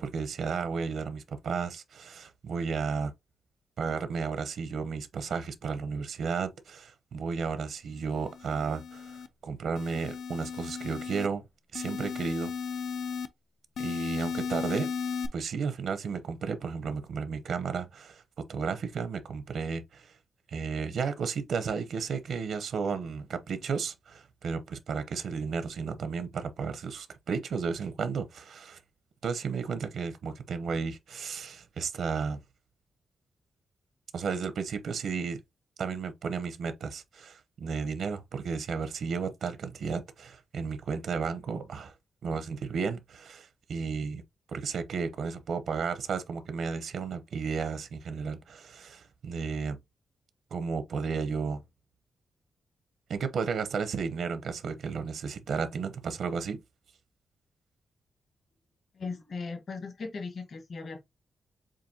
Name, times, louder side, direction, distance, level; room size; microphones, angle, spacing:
voice 1, 0.0-3.1 3.8-11.4 11.7-12.5 13.8-14.9 15.3-18.2 18.5-20.1 20.5-28.8 29.2-32.4 34.1-35.4 35.8-41.9 42.2-44.2 44.5-49.8 50.5-51.6 53.1-56.6, right 5 dB, 70° right, 0.7 m, -33 dB
sound 1, 8.1-9.3 9.8-11.3 11.7-13.3 13.8-15.3, left 6 dB, 80° left, 0.5 m, -35 dB
voice 2, 58.9-61.0, left 4 dB, 50° left, 1.2 m, -38 dB
7.3 x 2.6 x 2.7 m
wide cardioid pair, 150°, 0 cm